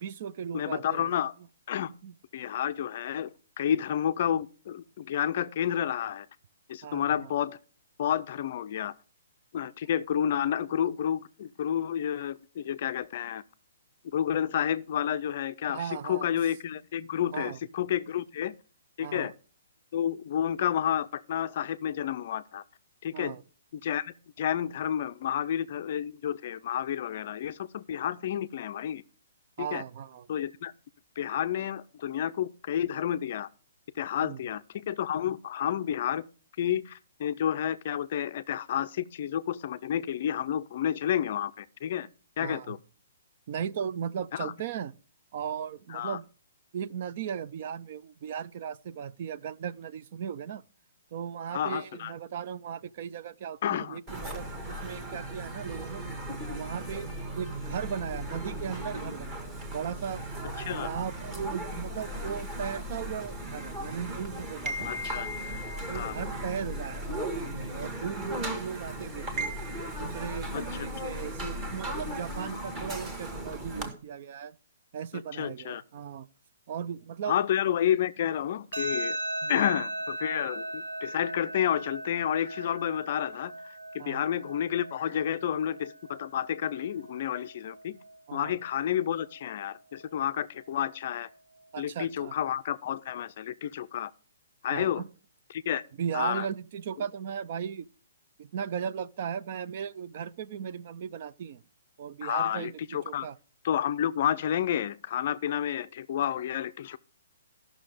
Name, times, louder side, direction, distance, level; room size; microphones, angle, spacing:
voice 1, 0.0-1.1 2.0-2.1 6.8-7.3 15.7-16.3 17.3-17.6 19.0-19.3 23.1-23.4 29.6-30.3 34.2-34.4 42.4-42.8 43.5-44.9 45.3-46.2 46.7-50.6 51.1-56.1 56.5-57.1 57.4-60.2 60.7-64.9 65.7-69.6 70.0-74.6 74.9-76.3 76.7-77.4 79.4-79.6 84.0-84.2 88.3-88.6 91.7-92.3 94.7-95.1 96.0-97.9 98.4-101.6 102.0-102.8 103.0-103.4, right 8 dB, 35° right, 0.4 m, -37 dB
voice 2, 0.5-1.3 1.7-1.9 2.3-3.3 3.6-6.3 6.7-7.6 8.0-8.9 9.5-13.4 14.1-18.5 19.0-19.3 19.9-22.6 23.0-23.4 23.7-29.0 29.6-29.8 30.3-30.7 31.2-33.5 34.0-36.2 36.6-42.1 42.4-42.8 44.3-44.5 45.9-46.2 51.5-52.1 53.6-54.0 60.7-60.9 64.8-65.3 65.9-66.1 70.5-70.7 72.4-72.6 75.1-75.8 77.3-79.2 79.5-83.5 83.9-88.0 88.3-91.3 91.8-94.1 94.6-95.0 95.5-95.8 96.1-96.5 102.2-103.3 103.6-107.0, left 10 dB, 35° left, 0.4 m, -30 dB
sound 1, 54.1-73.9, equal, 15° right, 1.4 m, -36 dB
sound 2, 78.7-91.7, right 1 dB, 70° right, 1.6 m, -39 dB
13.5 x 6.1 x 5.0 m
hypercardioid pair, 175°, 0 cm